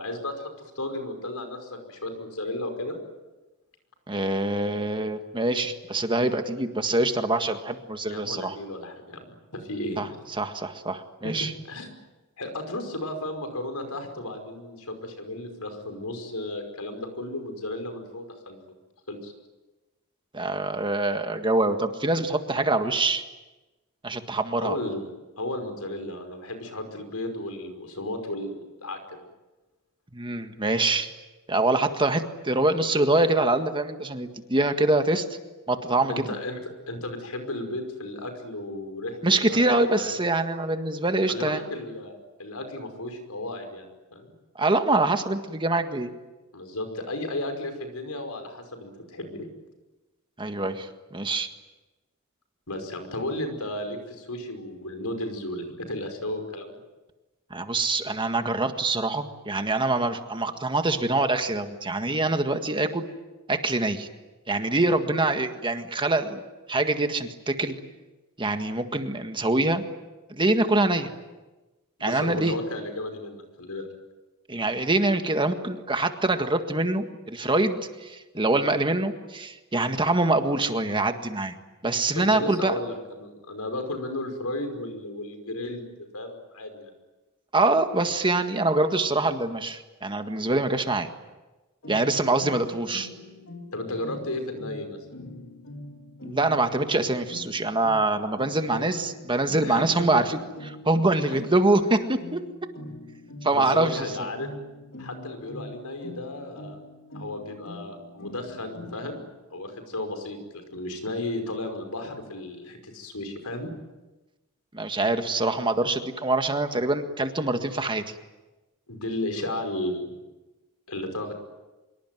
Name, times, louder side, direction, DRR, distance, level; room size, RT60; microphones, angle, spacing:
voice 1, 0.0-3.0 8.1-9.3 9.5-10.2 11.2-11.4 11.6-11.9 12.4-18.6 19.1-19.3 24.6-25.1 25.4-29.2 36.1-36.6 36.9-39.6 40.0-40.1 41.3-43.9 44.1-44.3 46.5-49.5 52.7-56.8 72.0-73.9 82.2-86.9 92.3-92.5 93.7-95.0 98.7-98.8 99.6-100.2 101.2-101.4 103.5-104.5 105.0-106.8 107.1-109.2 109.5-113.7 118.9-120.1 120.9-121.3, left 1 dB, 80° left, 6 dB, 5.4 m, -34 dB
voice 2, 4.1-8.6 10.0-10.1 10.4-11.5 20.3-23.2 24.0-24.8 30.1-31.1 31.5-35.3 35.7-36.2 39.2-41.6 44.6-46.1 50.4-51.5 57.5-63.1 63.5-64.1 64.5-67.7 68.4-69.8 70.3-71.1 72.0-72.6 74.5-81.6 81.8-82.7 87.5-91.1 91.9-93.1 96.2-100.4 100.7-102.4 103.4-104.1 114.7-118.1, right 2 dB, 20° right, 7 dB, 1.7 m, -25 dB
sound 1, 91.8-109.3, left 1 dB, 65° left, 3.9 m, -44 dB
25.5 x 23.5 x 9.3 m, 1.1 s
head